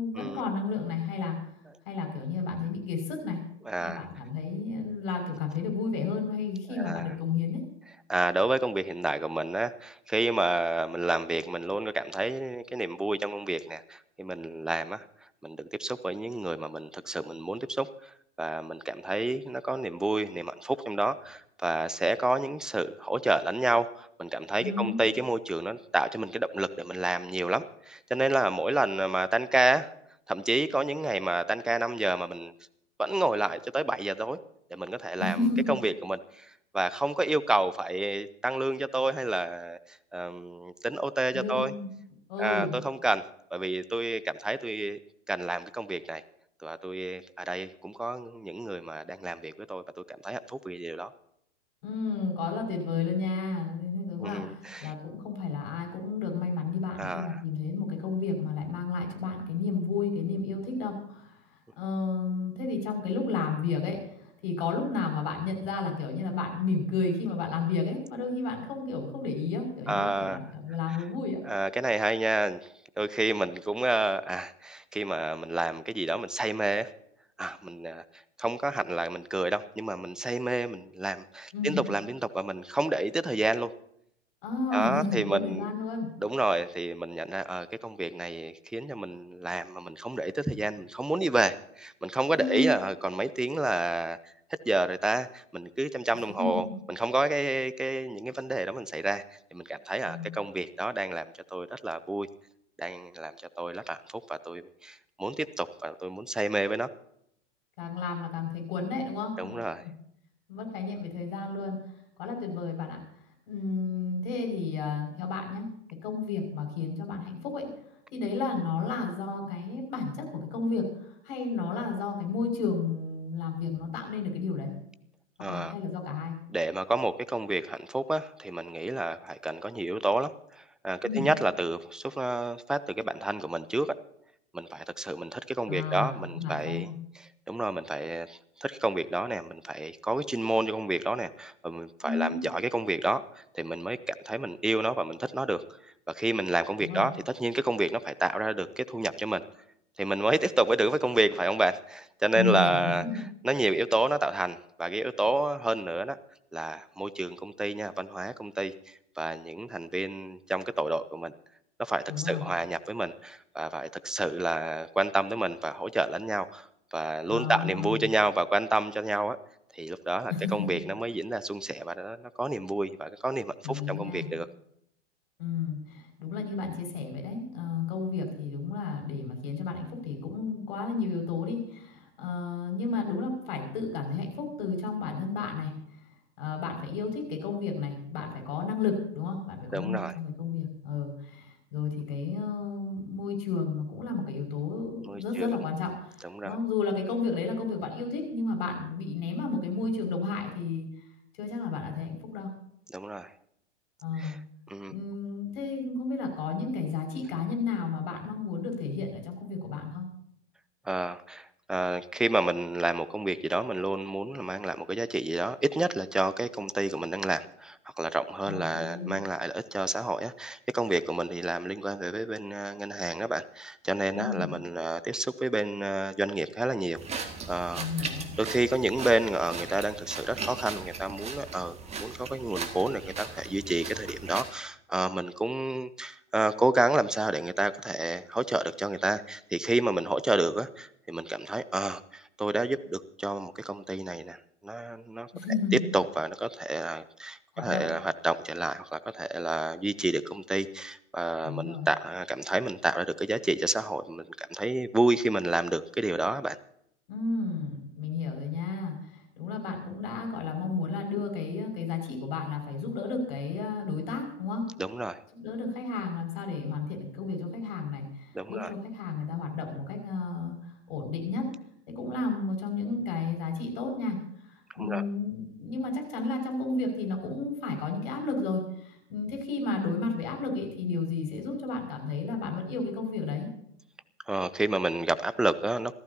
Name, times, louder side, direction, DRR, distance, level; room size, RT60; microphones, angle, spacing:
voice 1, 0.0-1.4 1.9-3.4 3.7-7.6 24.6-25.0 35.2-35.7 41.3-41.9 42.3-42.8 51.8-61.4 61.8-71.4 81.5-81.8 84.4-86.1 92.3-92.7 96.4-96.7 100.0-100.3 107.8-109.7 110.5-111.8 112.2-113.0 113.5-115.7 116.0-117.7 118.1-124.8 125.5-126.4 131.0-131.3 135.7-136.9 142.0-142.4 146.8-147.1 152.3-153.2 162.1-162.4 167.3-168.0 170.3-170.5 173.6-174.3 175.4-185.7 186.4-200.9 201.4-202.5 204.0-204.4 204.9-210.1 218.5-219.1 224.1-224.5 227.7-228.3 245.3-245.9 247.5-247.8 251.4-251.9 257.1-264.6 265.3-271.5 272.0-274.2 274.4-283.5, left 4 dB, 55° left, 4 dB, 6.1 m, -32 dB
voice 2, 3.7-4.0 6.8-7.1 8.1-15.1 15.4-29.9 30.3-32.5 33.0-34.4 34.7-35.4 35.7-41.7 42.4-43.2 43.5-45.0 45.3-46.2 46.6-49.8 50.1-51.1 54.2-54.9 57.0-57.4 69.9-70.4 71.4-72.7 73.0-76.9 77.4-78.0 78.4-83.7 84.7-85.7 86.2-94.3 94.7-99.2 99.5-102.3 102.8-104.0 104.3-106.9 109.4-109.8 125.4-125.7 126.5-133.9 134.5-145.6 146.1-149.4 150.0-153.0 153.4-156.2 156.5-161.3 161.8-169.4 169.7-174.5 189.7-190.1 195.0-195.6 196.2-196.6 202.9-203.3 204.2-204.4 204.7-204.9 210.9-228.1 228.4-244.4 244.6-245.3 245.9-256.6 264.8-265.2 268.3-268.7 274.8-275.0 284.3-285.9, right 2 dB, ahead, 16 dB, 0.5 m, -30 dB
sound 1, 227.0-234.4, right 5 dB, 20° right, 2.0 m, -38 dB
27.0 x 14.0 x 2.9 m, 0.73 s
figure-of-eight pair, 100°, 34 cm